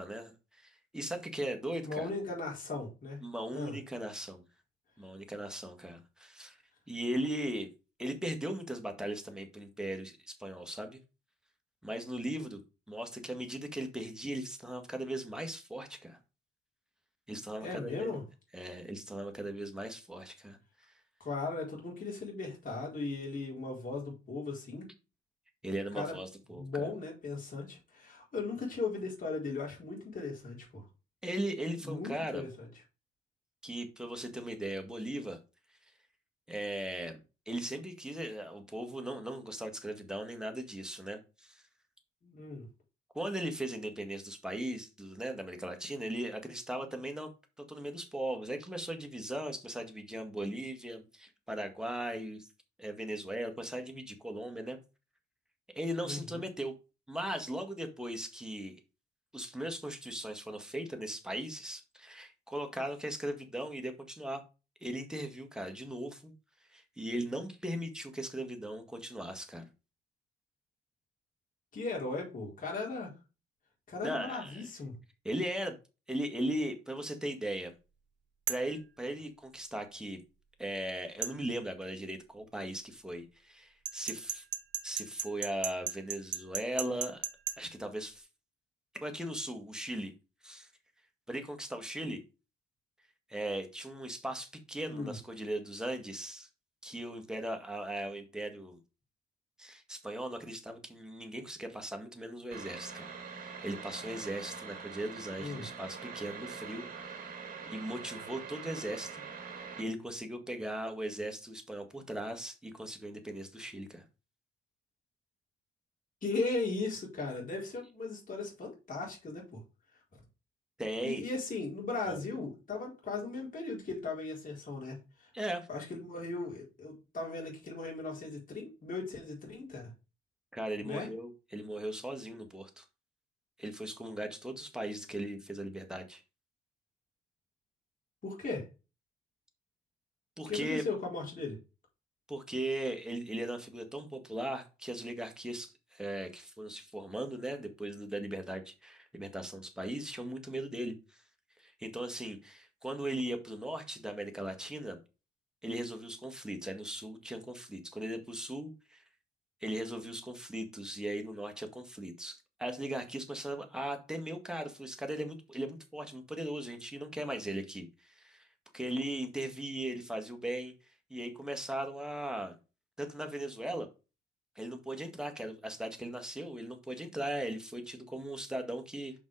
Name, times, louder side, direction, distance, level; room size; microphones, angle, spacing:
voice 1, 0.0-2.1 3.2-4.4 5.0-6.6 6.9-7.7 8.0-11.0 11.8-12.6 12.9-16.2 17.3-18.2 18.5-20.6 25.6-26.9 31.2-32.5 33.6-35.4 36.5-37.2 37.5-41.6 43.1-47.3 47.6-52.5 52.8-54.8 55.8-56.7 57.1-58.7 59.3-64.4 64.8-66.3 66.7-69.7 74.0-74.7 75.2-75.8 76.1-77.7 78.5-80.2 80.6-84.4 84.8-87.2 87.6-88.3 89.0-90.1 90.4-90.7 91.3-92.2 93.3-96.5 96.8-98.8 99.6-107.3 107.7-109.3 109.8-114.0 120.8-121.2 122.1-122.2 125.3-125.7 130.5-132.9 133.6-136.2 140.4-140.8 142.3-151.2 151.6-155.0 155.6-159.0 159.6-168.5 168.7-170.7 171.1-172.6 173.0-173.9 174.6-179.2, right 1 dB, 5° right, 1.8 m, -38 dB
voice 2, 1.8-3.2 3.5-3.8 17.6-18.2 21.2-24.9 26.0-26.1 26.6-30.8 31.8-32.7 42.2-42.7 56.0-56.5 71.7-73.1 73.9-74.9 94.9-95.1 105.4-105.6 116.2-119.6 120.1-120.2 121.0-125.3 125.7-129.9 130.8-131.1 138.2-138.7 140.5-141.6, left 3 dB, 45° left, 4.2 m, -37 dB
sound 1, 78.5-78.7 81.2-81.4 83.8-87.6, right 8 dB, 65° right, 1.0 m, -35 dB
sound 2, 102.5-109.8, right 5 dB, 45° right, 2.9 m, -44 dB
5.7 x 5.5 x 4.9 m
cardioid pair, 90°, 20 cm